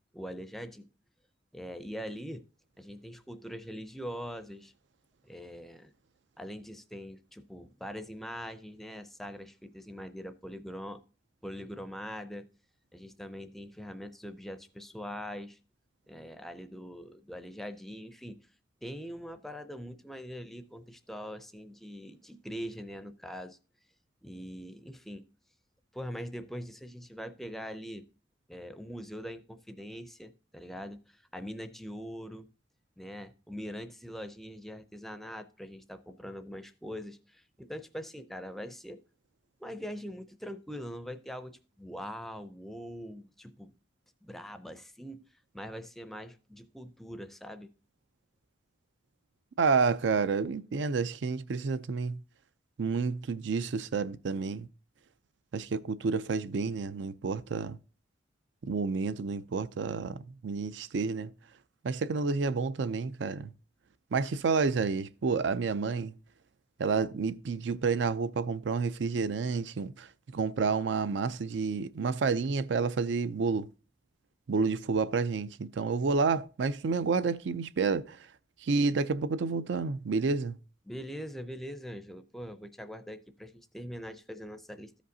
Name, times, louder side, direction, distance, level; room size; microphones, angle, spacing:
voice 1, 0.1-0.9 1.5-2.4 2.8-4.7 5.2-5.9 6.4-11.0 11.4-12.5 12.9-15.6 16.1-18.4 18.8-23.6 24.2-25.3 25.9-28.0 28.5-32.5 33.0-39.0 39.6-43.7 44.2-45.2 45.5-47.7 80.9-85.0, equal, ahead, 0.5 m, -42 dB
voice 2, 49.6-52.2 52.8-54.7 55.5-57.8 58.6-61.3 61.8-63.5 64.1-66.2 66.8-73.7 74.5-78.2 78.6-80.6, right 4 dB, 70° right, 0.4 m, -30 dB
14.0 x 5.1 x 2.7 m
head